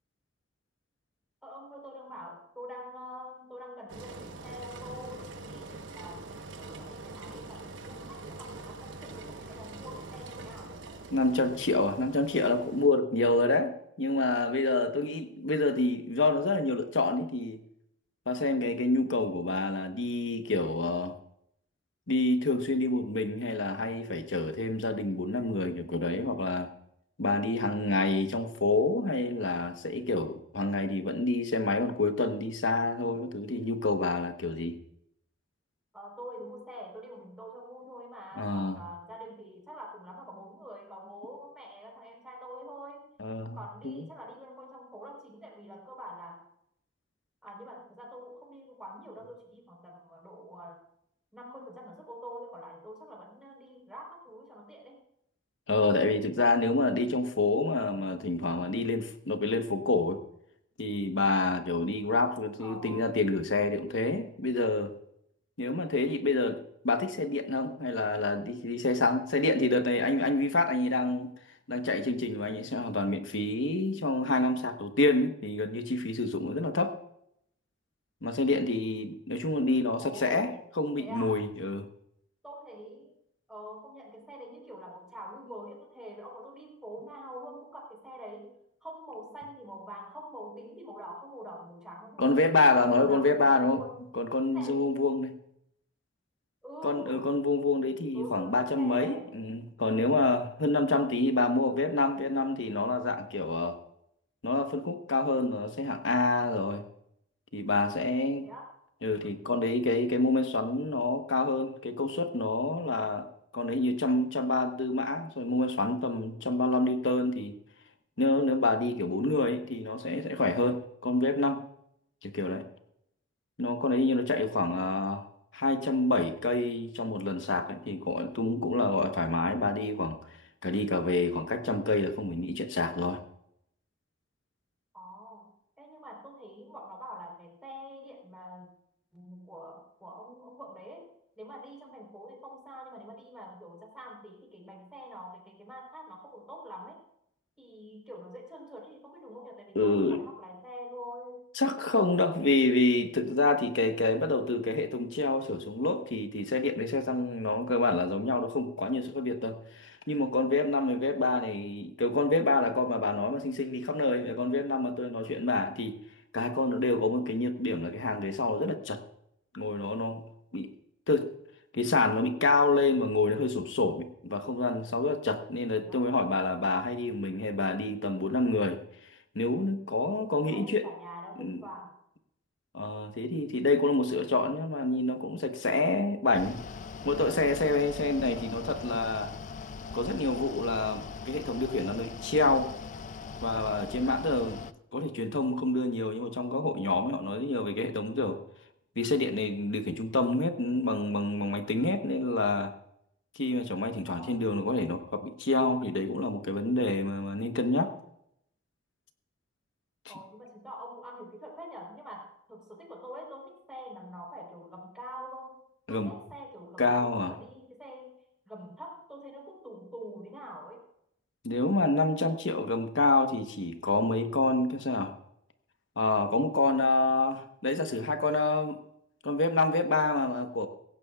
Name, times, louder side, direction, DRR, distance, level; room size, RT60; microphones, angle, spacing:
voice 1, 1.4-6.3 6.6-10.8 35.9-43.1 43.5-46.5 47.4-50.8 51.3-55.0 62.6-63.1 80.0-80.6 81.0-81.4 82.4-83.1 83.5-92.4 92.9-94.0 94.5-95.1 96.6-97.3 98.1-99.4 108.4-108.7 124.7-125.0 134.9-138.7 139.1-141.1 141.4-147.0 147.6-151.5 175.8-176.1 180.0-182.0 204.1-204.5 210.1-215.6 215.9-218.2 218.5-220.8, equal, 5° right, -1 dB, 4.0 m, -45 dB
Engine, 3.9-12.9, right 2 dB, 75° right, 1.1 m, -44 dB
voice 2, 11.1-17.6 18.3-21.2 22.1-26.7 27.2-34.8 38.4-38.8 43.2-43.6 43.8-44.0 55.7-60.2 60.8-64.9 65.6-66.6 66.8-71.3 71.7-76.9 78.2-81.9 92.2-93.8 94.1-95.3 96.8-103.8 104.4-106.8 107.5-108.5 109.0-113.3 113.5-117.5 118.2-121.6 122.2-122.7 123.6-125.2 125.5-130.2 130.6-133.2 149.7-150.2 151.6-165.9 166.3-169.0 169.5-170.2 170.5-170.7 171.1-171.3 171.7-178.8 179.3-180.8 181.4-181.6 182.7-186.6 187.0-189.3 189.9-192.7 193.4-194.6 194.9-198.4 199.0-202.7 203.4-207.9 210.0-210.1 215.9-216.1 216.8-217.3 221.4-225.1 226.0-228.8 229.2-230.7, left 2 dB, 75° left, 8 dB, 1.1 m, -28 dB
Mechanical fan, 186.3-194.7, left 5 dB, 40° left, 0.4 m, -41 dB
16.5 x 16.0 x 2.4 m, 0.73 s
head